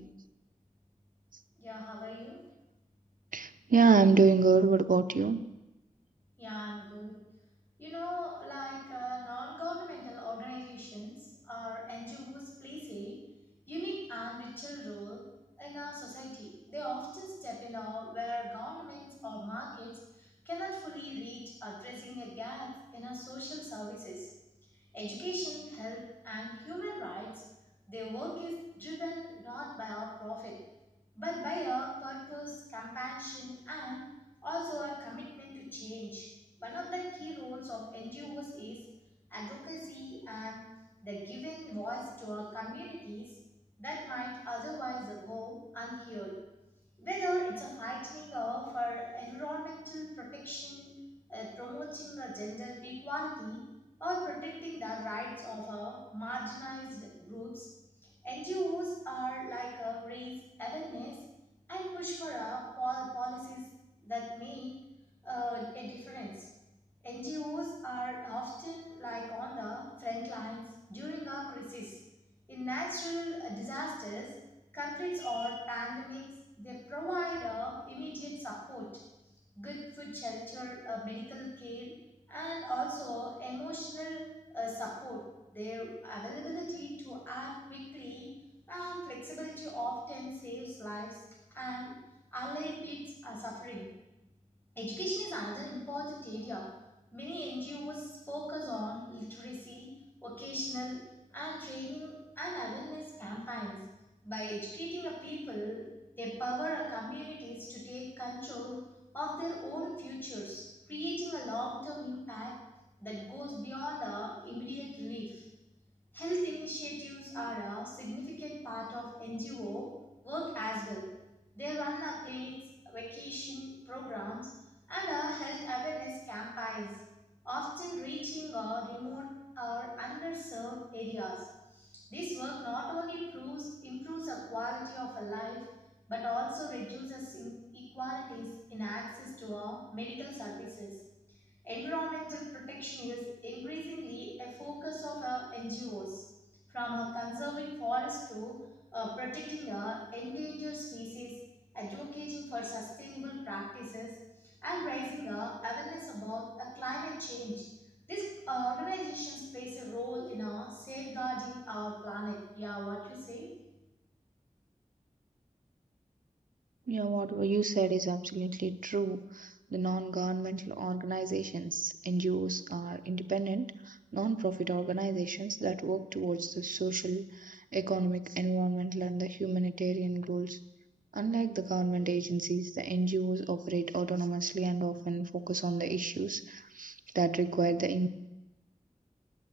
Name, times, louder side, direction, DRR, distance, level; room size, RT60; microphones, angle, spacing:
voice 1, 1.6-2.4 6.4-7.2 7.8-13.2 13.7-15.2 15.6-24.3 24.9-27.4 27.9-30.5 31.1-34.0 34.4-36.3 36.6-38.8 39.3-40.6 41.0-43.3 43.8-46.3 47.0-50.9 51.3-53.6 54.0-57.7 58.2-61.2 61.7-63.6 64.0-64.7 65.2-66.5 67.0-72.0 72.5-74.3 74.7-76.3 76.6-79.0 79.5-81.9 82.3-84.2 84.5-85.2 85.5-88.3 88.7-91.2 91.5-91.9 92.3-93.9 94.8-96.7 97.1-99.9 100.2-101.0 101.3-103.8 104.2-105.8 106.2-108.8 109.1-112.5 113.0-115.5 116.1-119.9 120.2-121.1 121.5-122.6 122.8-124.5 124.9-127.0 127.4-129.3 129.6-135.7 136.1-140.9 141.6-146.3 146.7-148.6 148.9-151.3 151.7-157.7 158.1-163.5, equal, 15° left, -3 dB, 6.6 m, -39 dB
voice 2, 3.3-5.4 166.9-180.6 181.1-188.1, right 4 dB, 85° right, 11 dB, 0.8 m, -30 dB
17.5 x 9.1 x 7.9 m, 0.96 s
wide cardioid pair, 60°, 14 cm